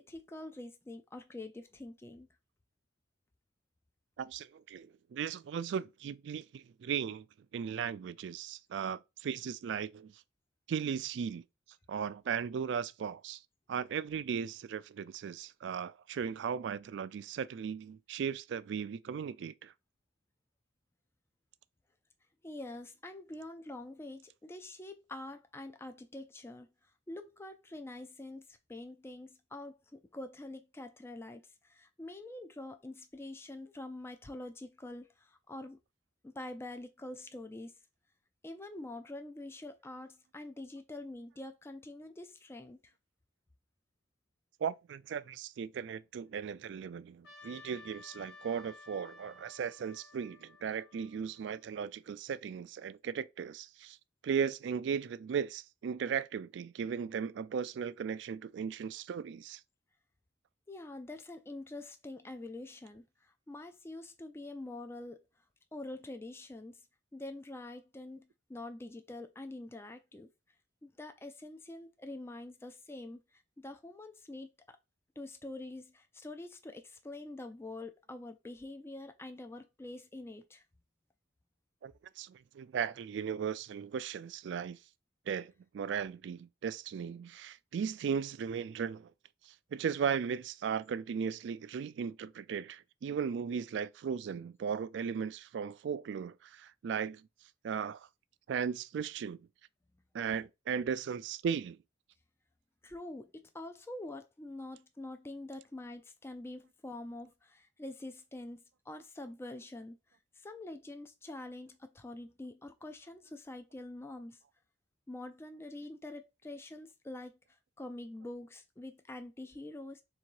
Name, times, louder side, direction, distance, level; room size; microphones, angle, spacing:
voice 1, 0.0-2.3 22.4-35.8 36.2-37.8 38.4-42.9 60.7-65.2 65.7-66.8 67.1-70.3 70.8-74.8 75.2-80.6 102.8-110.0 110.3-114.4 115.1-120.0, left 2 dB, 15° left, 0.3 m, -46 dB
voice 2, 4.2-7.3 7.5-10.1 10.7-11.4 11.9-13.4 13.7-19.7 44.6-54.0 54.2-59.6 81.8-84.8 85.3-89.1 89.4-97.3 97.6-98.1 98.5-99.4 100.1-101.8, right 7 dB, 65° right, 0.3 m, -37 dB
Trumpet, 47.2-51.7, left 3 dB, 60° left, 1.2 m, -55 dB
3.7 x 2.7 x 4.5 m
head